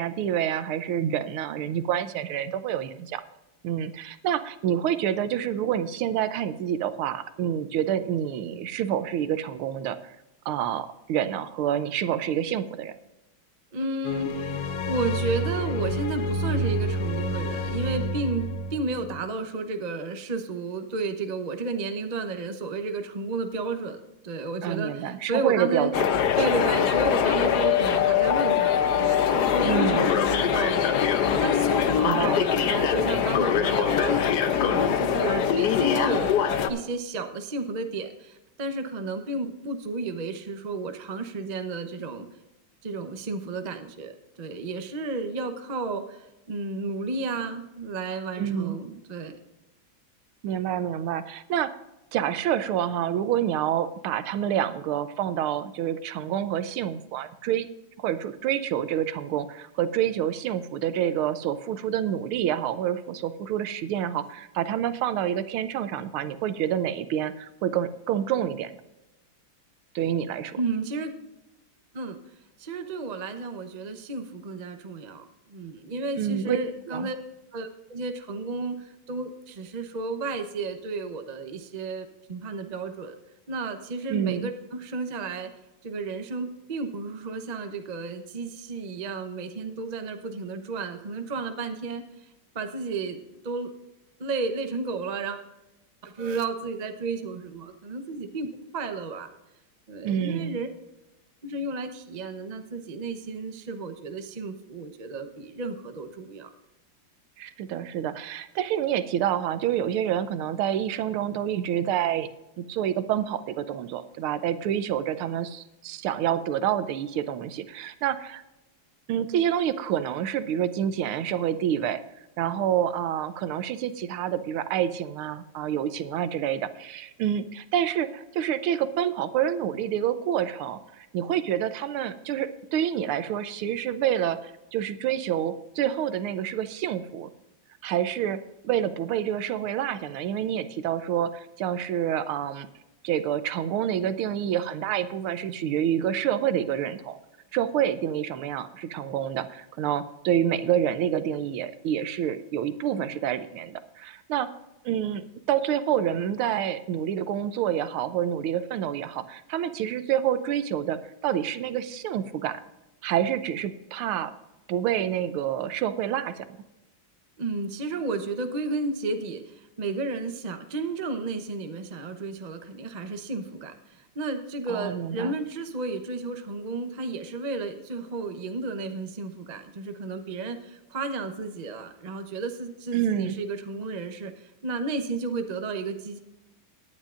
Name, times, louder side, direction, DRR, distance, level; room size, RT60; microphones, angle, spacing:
voice 1, 0.0-3.2 3.6-10.2 10.4-13.0 24.6-26.1 29.6-30.1 32.0-32.3 48.4-48.8 50.4-51.8 52.1-57.7 58.0-68.7 69.9-70.6 76.2-76.6 76.9-77.1 84.1-84.5 100.0-100.6 107.4-112.3 112.6-118.4 119.1-122.0 122.4-137.3 137.8-142.7 143.0-147.2 147.5-154.5 154.8-162.6 163.0-164.3 164.7-166.5 174.7-175.3 182.9-183.4, right 10 dB, 80° right, 12 dB, 1.6 m, -27 dB
voice 2, 13.7-25.9 26.4-36.3 36.7-42.3 42.8-49.4 70.6-71.1 71.9-72.2 72.6-77.2 77.5-83.1 83.5-85.5 85.8-92.0 92.5-93.7 94.2-95.4 96.0-99.3 99.9-100.7 101.4-106.5 167.4-186.2, right 3 dB, 60° right, 6 dB, 0.4 m, -32 dB
sound 1, 14.0-19.2, equal, 90° left, 1.9 m, -29 dB
sound 2, 25.9-36.7, left 8 dB, 65° left, 1.1 m, -23 dB
18.0 x 10.0 x 2.5 m, 0.98 s
omnidirectional pair, 2.3 m